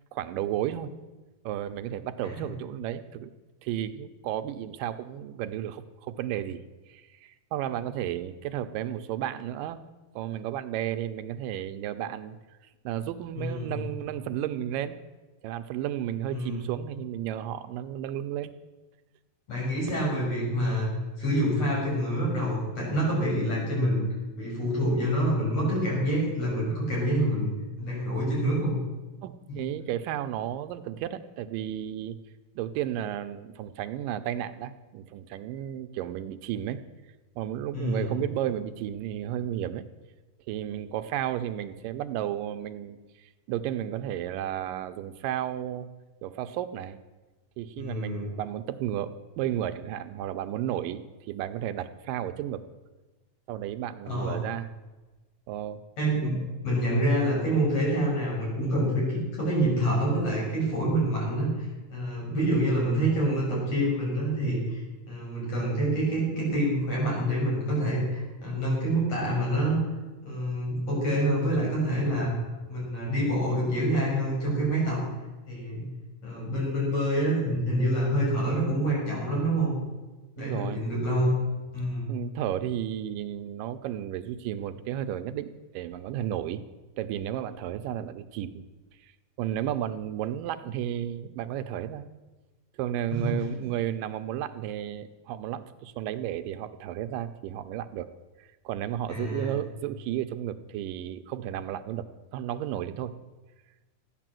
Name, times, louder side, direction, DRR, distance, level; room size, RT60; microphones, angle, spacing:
voice 1, 0.1-0.9 1.5-3.3 3.6-9.8 10.2-12.4 12.9-15.0 15.4-18.5 29.2-32.2 32.6-36.8 37.4-39.9 40.5-45.9 46.2-47.0 47.6-52.6 53.5-54.7 55.5-55.8 56.2-56.3 56.9-57.0 80.4-80.8 82.1-86.6 87.0-88.7 89.0-89.1 89.4-92.1 92.8-98.1 98.4-103.1, right 11 dB, 85° right, 9 dB, 2.3 m, -33 dB
voice 2, 13.4-13.8 16.3-16.6 19.5-20.9 21.2-24.1 24.4-27.5 27.8-28.8 29.5-29.6 37.7-38.2 47.8-48.3 54.1-54.4 56.0-56.4 56.6-69.8 70.2-72.3 72.7-75.0 75.5-75.9 76.2-79.7 80.4-81.3 81.7-82.1 93.1-93.3 99.1-99.6, right 1 dB, 45° left, -5 dB, 7.3 m, -27 dB
15.0 x 10.0 x 7.6 m, 1.2 s
omnidirectional pair, 3.9 m